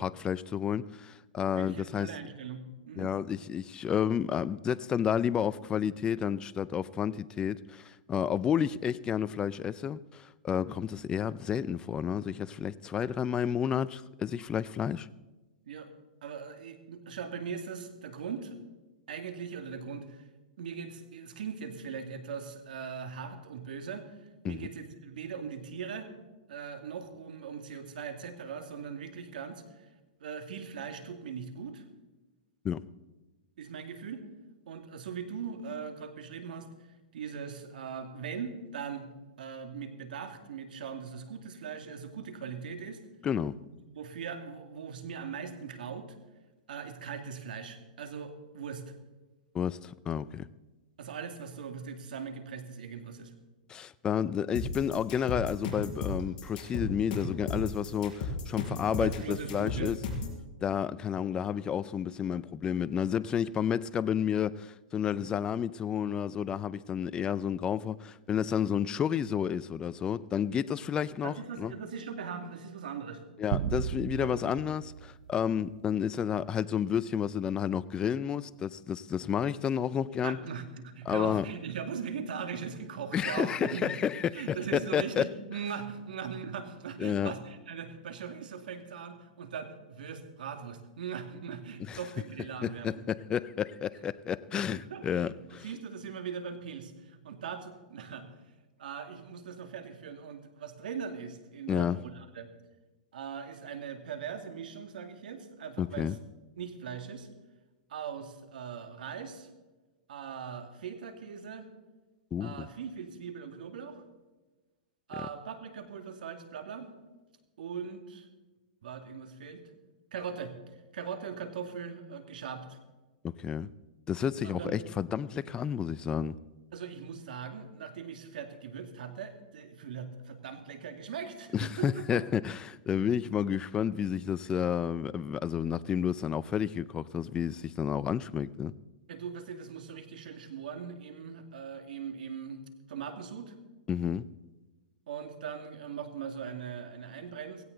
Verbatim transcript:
Hackfleisch zu holen. Äh, Okay, das tolle heißt, Einstellung. Mhm. ja, ich, ich ähm, setze dann da lieber auf Qualität anstatt auf Quantität. Äh, obwohl ich echt gerne Fleisch esse, äh, kommt es eher selten vor. Ne? Also ich esse vielleicht zwei, dreimal im Monat, esse ich vielleicht Fleisch. Ja, aber äh, ich- schau, bei mir ist das der Grund eigentlich, oder der Grund, mir geht's, es klingt jetzt vielleicht etwas äh, hart und böse, mir geht es Mhm. jetzt weder um die Tiere äh, noch um, um C O zwei et cetera, sondern wirklich ganz, äh, viel Fleisch tut mir nicht gut, Ja. ist mein Gefühl. Und äh, so wie du äh, gerade beschrieben hast, dieses äh, wenn, dann äh, mit Bedacht, mit schauen, dass es gutes Fleisch, also gute Qualität ist. Genau. Wofür, wo es mir am meisten graut, äh, ist kaltes Fleisch. Also Wurst. Wurst. Ah, okay. Also alles, was so, was dir zusammengepresstes irgendwas ist. Äh, Ich bin auch generell, also bei ähm, Processed Meat, also ge- alles, was so schon verarbeitetes Processed Food, Fleisch ja. ist, da, keine Ahnung, da habe ich auch so ein bisschen mein Problem mit. Ne? Selbst wenn ich beim Metzger bin, mir so eine Salami zu holen oder so, da habe ich dann eher so ein Grauen vor. Wenn das dann so ein Chorizo ist oder so, dann geht das vielleicht Das ist noch. was, Ne? das ist schon behaglich, das ist was anderes. Ja, das ist wieder was anderes. Ähm, dann ist das halt so ein Würstchen, was du dann halt noch grillen musst. Das, das, das mache ich dann auch noch gern. Hör auf, Aber ich habe was Vegetarisches gekocht. Hör auf. Das ist so richtig. ja, Was? Bei Chorizo fängt es an und dann Würst, Bratwurst. Doch den Grill anwerfen. ja. Siehst du, da sind wir wieder beim Pilz. Und dazu, äh, ich muss das noch fertig führen. Und was drinnen ist in der Ja, Roulade, äh, ist eine perverse Mischung, sage ich jetzt, einfach weil okay. es nicht Fleisch ist, aus äh, Reis, äh, Feta-Käse, Uh, äh, viel, viel Zwiebel und Knoblauch, äh, ja. Paprikapulver, Salz, bla bla. Und, warte, irgendwas fehlt. Karotte. Karotte und Kartoffel äh, geschabt. Okay. Das hört sich auch echt verdammt lecker an, muss ich sagen. Also ich muss sagen, nachdem ich es fertig gewürzt hatte, der Füll hat verdammt lecker geschmeckt. Da bin ich mal gespannt, wie sich das, äh, also nachdem du es dann auch fertig gekocht hast, wie es sich dann auch anschmeckt, ne? Ja, du, weißt du, das muss so richtig schön schmoren im, äh, im, im Tomatensud. Mhm. Und dann äh, macht man so eine, eine Einbrenn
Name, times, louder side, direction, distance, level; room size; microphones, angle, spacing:
voice 1, 0.0-2.1 3.0-15.1 24.4-24.7 32.6-32.8 43.2-43.6 49.5-50.5 53.7-60.0 60.6-71.7 73.4-80.4 81.1-81.5 83.1-84.6 84.9-85.3 87.0-87.3 91.9-92.0 92.6-95.6 101.7-102.0 105.8-106.1 112.3-112.7 123.2-123.7 124.1-126.3 131.5-138.7 143.9-144.3, left 8 dB, 20° left, 0.4 m, -31 dB
voice 2, 1.5-3.1 15.7-15.9 16.2-18.6 19.1-20.3 20.6-26.1 26.5-29.9 30.2-31.8 33.6-34.2 34.7-39.1 39.4-43.0 43.7-46.2 46.7-49.0 51.0-53.3 59.0-60.0 65.1-65.3 71.2-73.2 74.2-74.5 80.2-84.0 84.3-93.0 94.5-98.3 98.8-102.5 103.1-106.2 106.6-107.3 107.9-109.5 110.1-111.7 112.4-114.0 115.1-116.9 117.6-118.3 118.8-119.6 120.1-120.5 120.9-122.8 124.4-124.8 126.7-132.2 139.1-143.6 145.1-147.6, right 6 dB, 75° right, 2.2 m, -40 dB
sound 1, 54.5-60.4, left 3 dB, 45° left, 4.9 m, -34 dB
sound 2, 73.5-76.1, right 10 dB, 55° right, 0.6 m, -36 dB
17.0 x 16.5 x 4.0 m
hypercardioid pair, 145°, 5 cm